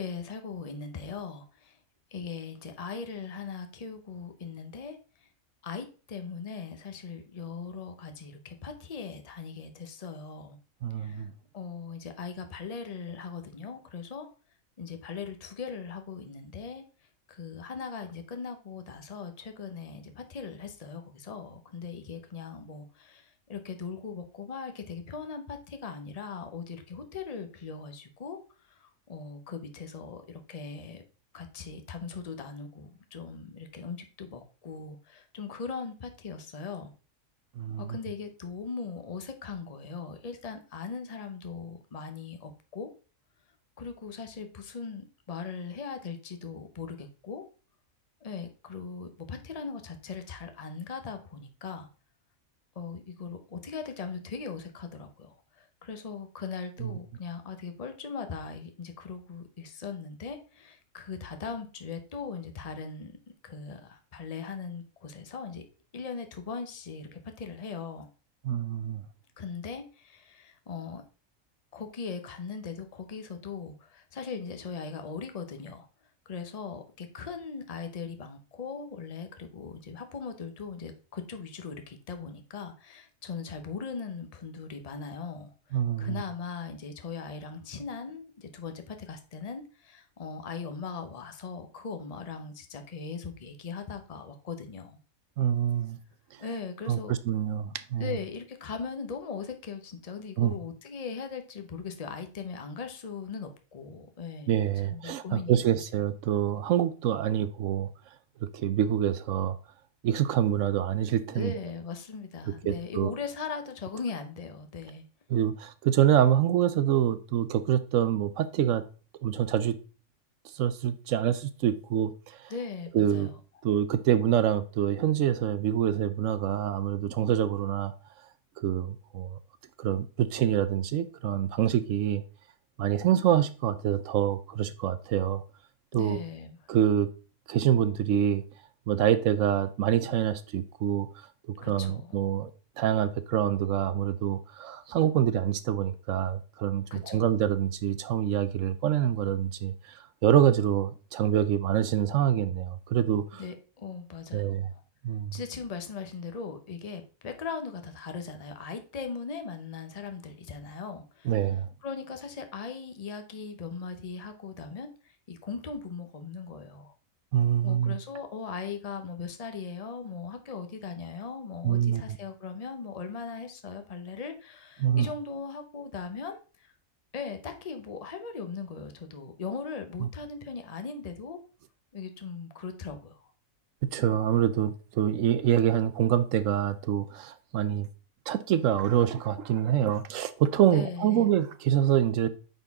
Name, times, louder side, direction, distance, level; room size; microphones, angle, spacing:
voice 1, 0.0-1.8 2.1-5.0 5.6-10.6 11.0-11.3 11.5-14.3 14.8-16.8 17.3-28.4 28.7-31.0 31.3-36.9 37.8-42.9 43.8-47.5 48.2-51.9 52.8-63.2 63.4-65.6 65.9-68.1 69.4-71.0 71.7-75.9 76.3-95.0 96.4-97.1 98.0-104.6 104.8-105.8 111.3-115.0 122.5-123.4 135.9-136.7 141.6-142.2 146.9-147.4 153.4-154.8 155.3-166.9 167.6-176.7 177.1-181.4 181.9-183.3 190.7-191.3, left 5 dB, 35° left, 0.8 m, -39 dB
voice 2, 10.8-11.3 37.6-38.0 56.8-56.9 68.4-69.0 85.7-86.2 95.4-96.0 96.9-98.1 100.4-100.5 104.5-107.9 108.5-109.6 110.0-111.5 112.7-113.1 115.3-118.8 119.2-119.8 120.5-122.1 122.9-123.3 123.6-127.9 128.6-129.4 129.8-132.2 132.8-135.4 135.9-136.2 136.7-137.1 137.5-138.4 138.9-141.1 141.6-142.5 142.8-149.7 150.2-153.4 154.3-154.7 155.0-155.3 161.3-161.7 167.3-168.0 171.6-172.0 174.8-175.1 183.9-187.9 188.3-192.3, right 10 dB, 70° right, 0.9 m, -26 dB
9.0 x 4.2 x 3.5 m
omnidirectional pair, 1.4 m